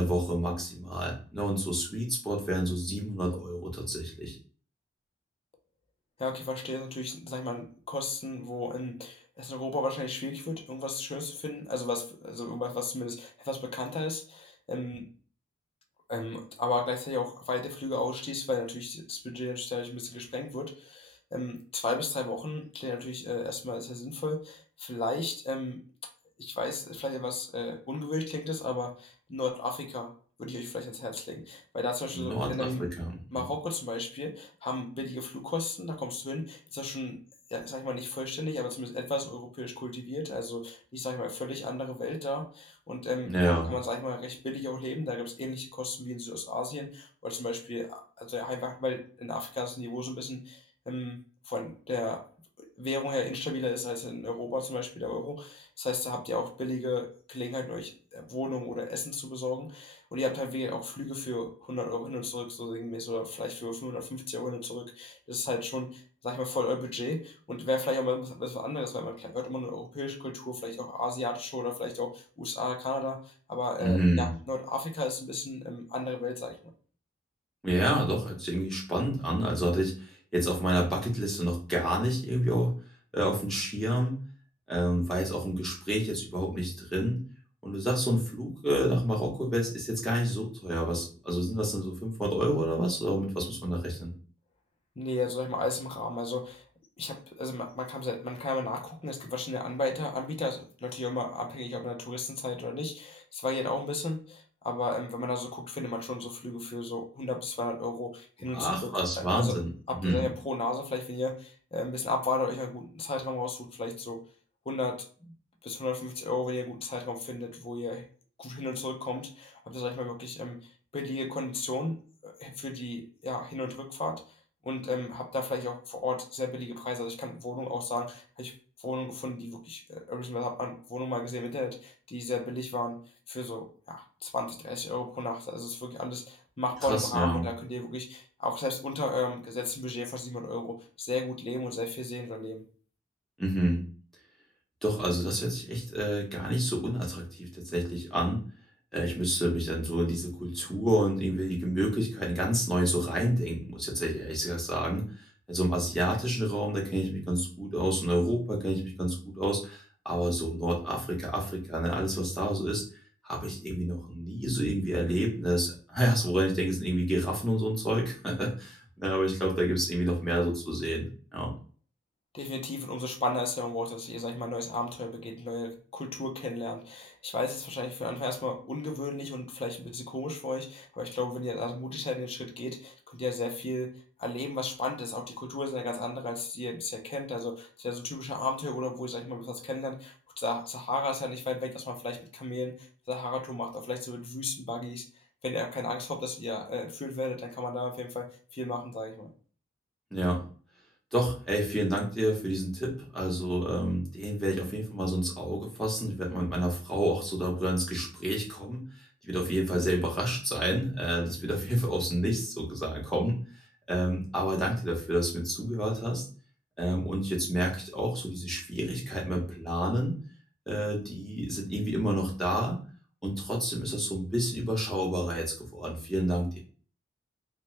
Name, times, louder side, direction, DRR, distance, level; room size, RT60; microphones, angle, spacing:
voice 1, 0.0-4.4 32.1-33.5 43.3-43.7 73.8-74.3 77.6-82.7 83.1-84.1 84.7-87.2 87.6-94.1 108.4-109.7 110.0-110.3 136.9-137.5 143.4-143.8 144.8-148.4 148.9-155.0 155.5-162.8 163.2-171.0 171.3-171.5 200.1-200.4 201.1-208.8 209.2-213.4 213.9-216.2 216.8-220.1 220.7-222.8 223.2-226.6, equal, ahead, -3 dB, 0.8 m, -29 dB
voice 2, 6.2-15.1 16.1-25.8 26.4-30.1 30.4-32.8 33.3-37.2 37.5-50.6 50.9-51.2 51.5-52.2 52.6-76.6 95.0-96.6 97.0-108.9 109.4-109.6 109.9-114.2 114.7-115.3 115.6-118.0 118.4-120.6 120.9-124.2 124.6-128.5 128.8-133.0 133.3-142.6 172.3-183.9 184.2-192.8 193.1-195.1 195.4-198.3 198.5-199.3, left 2 dB, 30° left, 4 dB, 0.5 m, -34 dB
2.9 x 2.2 x 3.1 m, 0.41 s
head